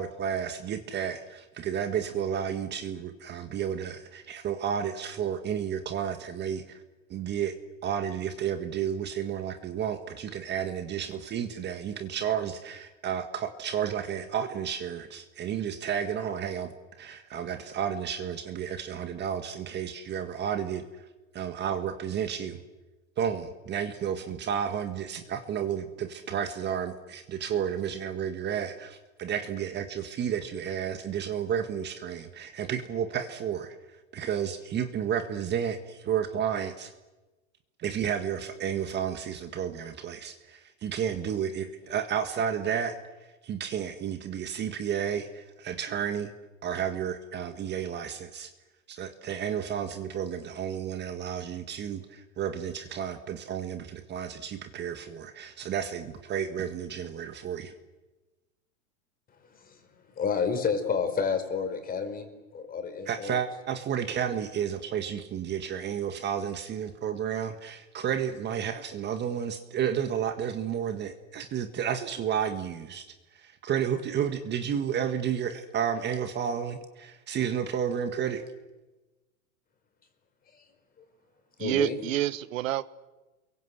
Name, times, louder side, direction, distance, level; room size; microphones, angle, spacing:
voice 1, 0.0-6.8 7.1-7.6 7.8-20.8 21.3-22.6 23.2-33.7 34.1-36.9 37.8-43.0 43.4-46.3 46.6-48.5 48.9-57.7 63.1-73.1 73.3-78.4, right 8 dB, 25° right, 1.7 m, -32 dB
voice 2, 59.4-59.8 60.1-62.3 62.5-63.4 80.5-80.7 81.0-81.1 81.6-82.0, left 5 dB, 20° left, 4.7 m, -30 dB
voice 3, 81.6-82.8, right 13 dB, 75° right, 1.2 m, -28 dB
29.5 x 23.0 x 8.1 m
supercardioid pair, 135°, 40 cm